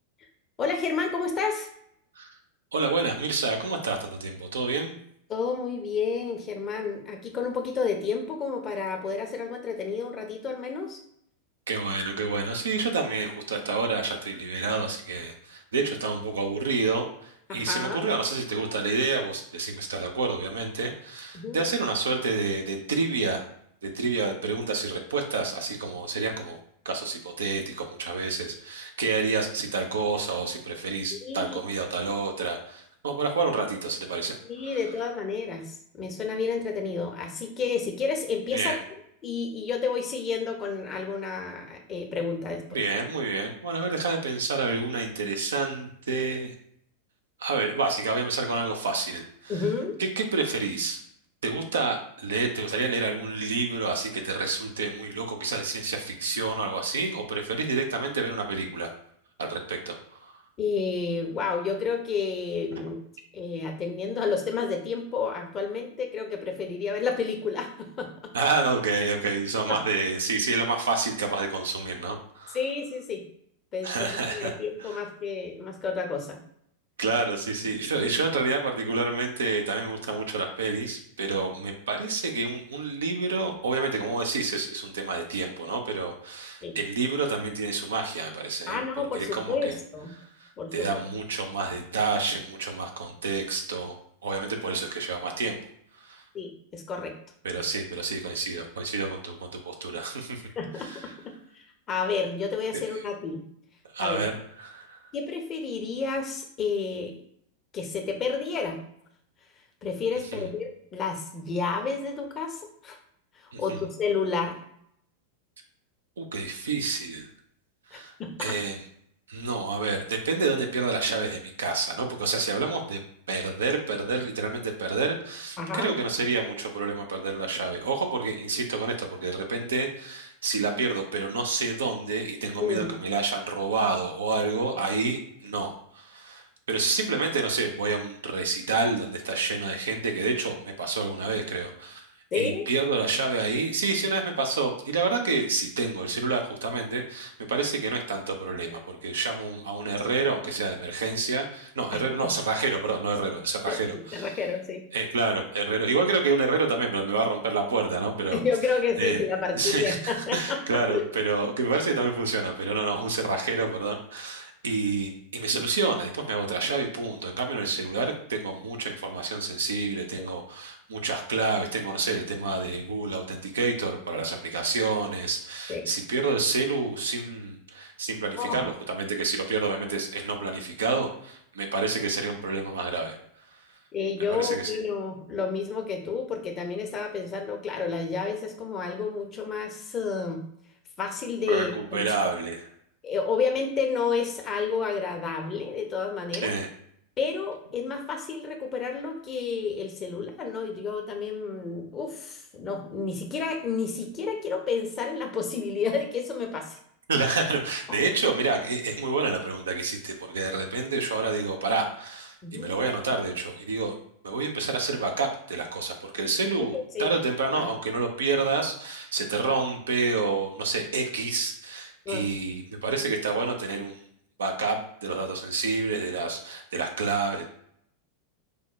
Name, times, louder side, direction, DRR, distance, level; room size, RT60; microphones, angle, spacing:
voice 1, 0.6-1.7 5.3-11.0 17.5-18.1 21.3-21.6 31.1-31.6 34.5-38.8 39.2-42.8 49.5-50.0 60.6-63.0 63.3-68.3 69.7-69.8 72.5-73.2 73.7-76.4 86.6-86.8 88.7-90.1 90.6-91.0 96.3-97.1 97.6-97.7 100.6-103.4 104.0-104.2 105.1-107.2 107.7-108.8 109.8-113.0 113.4-114.6 117.9-118.6 125.6-125.9 132.6-132.9 134.7-134.9 142.3-142.6 151.9-152.3 153.7-154.8 158.3-161.1 170.2-170.3 175.7-175.9 178.4-178.6 183.9-190.4 191.0-192.2 193.0-196.5 197.2-206.8 207.9-208.0 212.4-212.8 216.7-217.1 217.5-217.7 222.1-222.3, left 5 dB, 25° left, 3 dB, 0.6 m, -30 dB
voice 2, 2.7-4.9 11.7-23.4 23.8-26.6 26.8-34.4 34.6-34.8 38.5-38.8 42.7-46.5 47.4-49.7 50.0-51.0 51.4-58.9 59.4-60.0 60.2-60.3 68.3-72.6 73.8-74.5 74.8-75.0 77.0-88.8 89.1-89.7 90.2-94.0 94.2-95.6 96.0-96.2 97.4-100.4 100.8-101.0 103.9-105.0 110.3-110.4 113.5-113.8 116.2-117.3 117.9-118.1 118.4-118.8 119.3-123.0 123.3-142.1 142.3-154.4 154.9-158.4 159.0-159.2 159.5-183.2 184.3-184.7 191.5-192.6 196.4-196.7 207.1-214.0 214.2-224.0 224.4-227.5, right 4 dB, 65° right, 4 dB, 0.5 m, -28 dB
4.9 x 2.0 x 2.3 m, 0.68 s
figure-of-eight pair, 90°, 0 cm